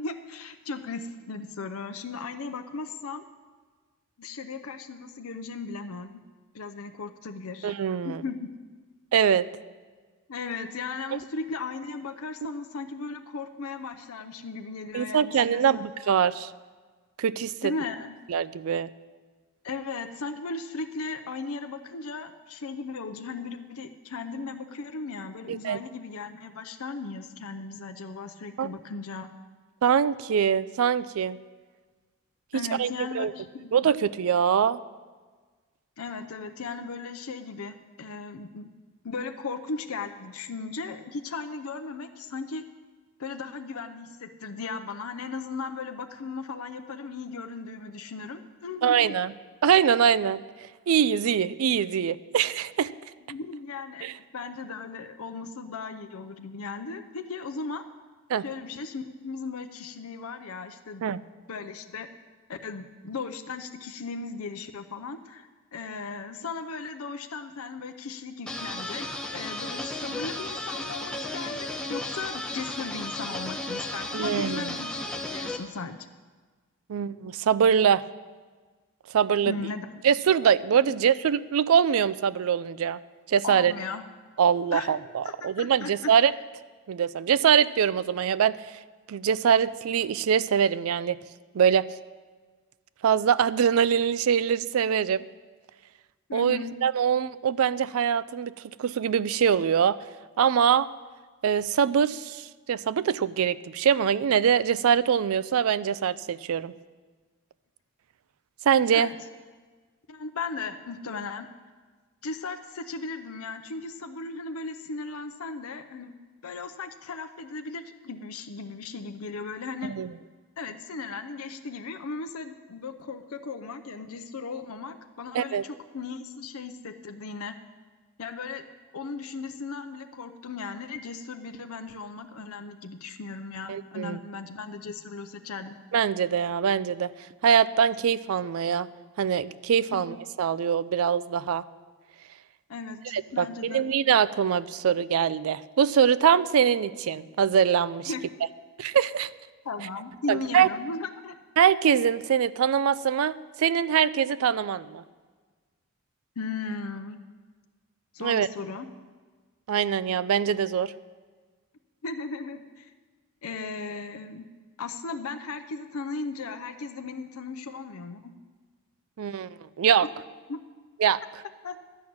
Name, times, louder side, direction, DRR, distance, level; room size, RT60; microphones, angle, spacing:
voice 1, 0.0-3.2 4.2-6.2 6.5-7.8 8.0-8.6 10.3-16.1 17.6-18.2 19.6-29.3 32.5-33.9 36.0-38.7 39.0-42.6 43.2-49.1 53.3-57.8 58.4-61.0 61.5-62.1 62.5-76.1 79.4-80.0 80.8-80.9 83.4-84.0 84.7-86.1 86.4-86.5 96.3-96.7 108.9-109.2 110.1-111.5 112.2-116.2 116.4-119.9 120.6-127.5 128.2-128.7 128.9-135.8 139.9-140.2 142.7-143.8 148.1-148.2 149.6-151.4 156.4-157.2 158.1-158.9 162.0-162.9 163.4-164.5 164.8-168.3 170.0-170.1 170.5-170.6 171.6-171.8, left 4 dB, 90° left, 8 dB, 0.6 m, -37 dB
voice 2, 7.6-8.2 9.1-9.5 14.9-16.5 17.2-17.7 18.3-18.9 25.5-25.8 28.6-28.7 29.8-31.4 32.5-33.3 33.7-34.8 48.8-49.3 49.6-50.4 50.9-52.9 54.0-54.1 58.3-58.4 61.0-61.2 74.1-74.7 76.9-78.0 79.1-79.5 80.0-83.0 83.3-83.7 84.4-86.3 86.9-88.6 89.1-91.2 91.5-91.9 93.0-95.2 96.3-98.5 98.8-100.0 100.4-100.9 101.4-102.4 102.7-106.7 108.7-109.1 119.9-120.1 125.3-125.6 133.7-134.2 135.9-137.1 137.4-138.9 139.2-141.6 143.1-148.1 148.8-149.3 150.3-150.7 151.6-155.0 158.2-158.5 159.7-160.9 169.2-169.5 169.8-170.1 171.0-171.2, right 8 dB, 80° right, 18 dB, 0.4 m, -23 dB
sound 1, 68.5-75.6, left 1 dB, 5° left, 0.7 m, -34 dB
12.0 x 6.0 x 8.6 m, 1.4 s
head